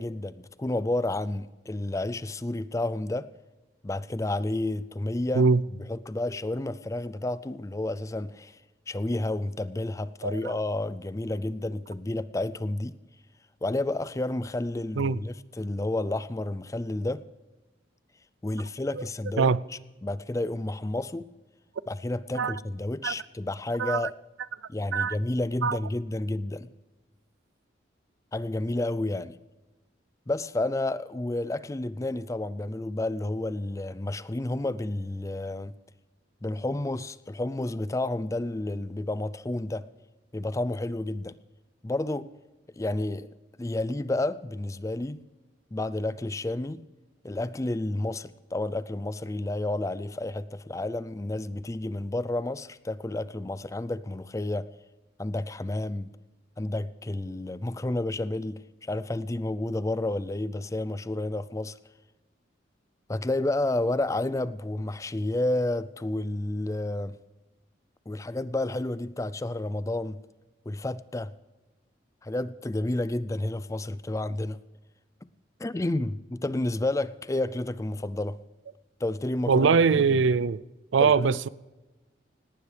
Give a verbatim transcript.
جدا، بتكون عبارة عن العيش السوري بتاعهم ده، بعد كده عليه تومية، مم. بيحط بقى الشاورما الفراخ بتاعته اللي هو أساسا شويها ومتبلها بطريقة جميلة جدا، التتبيلة بتاعتهم دي، وعليها بقى خيار مخلل مم. واللفت اللي هو الأحمر المخلل ده، ويلف لك اه. السندوتش، بعد كده يقوم محمصه، بعد كده بتاكل سندوتش، بتبقى حاجة يعني جميلة جدا جدا جدا، حاجة جميلة قوي يعني. بس فأنا والأكل اللبناني طبعا بيعملوا بقى اللي هو المشهورين هم بال بالحمص، الحمص بتاعهم ده اللي بيبقى مطحون ده، بيبقى طعمه حلو جدا برضو يعني. يليه بقى بالنسبة لي بعد الأكل الشامي الأكل المصري، طبعا الأكل المصري لا يعلى عليه في أي حتة في العالم، الناس بتيجي من بره مصر تاكل الأكل المصري، عندك ملوخية، عندك حمام، عندك المكرونة بشاميل، مش عارف هل دي موجودة بره ولا إيه، بس هي مشهورة هنا في مصر. هتلاقي بقى ورق عنب ومحشيات وال والحاجات بقى الحلوة دي بتاعت شهر رمضان، والفتة، حاجات جميلة جدا هنا في مصر بتبقى عندنا. انت بالنسبة لك ايه اكلتك المفضلة؟ انت قلت لي المكرونة والله. بشاميل. انت اه قلت لي بس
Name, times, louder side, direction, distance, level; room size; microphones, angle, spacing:
voice 1, 0.0-3.3 3.8-5.5 5.9-8.6 8.9-13.0 13.6-17.2 18.4-21.3 21.9-24.1 24.7-26.7 28.3-29.4 30.3-35.7 36.4-39.9 40.3-41.4 41.8-42.3 42.8-43.3 43.6-45.2 45.7-46.9 47.2-54.7 55.2-56.1 56.6-61.8 63.1-67.2 68.1-70.2 70.7-71.3 72.2-74.6 75.6-78.4 79.0-79.8 80.1-80.2 81.0-81.5, left 2 dB, 15° left, 0.4 m, -30 dB
voice 2, 79.5-80.6 80.9-81.5, right 5 dB, 80° right, 0.4 m, -22 dB
18.5 x 18.0 x 3.3 m
head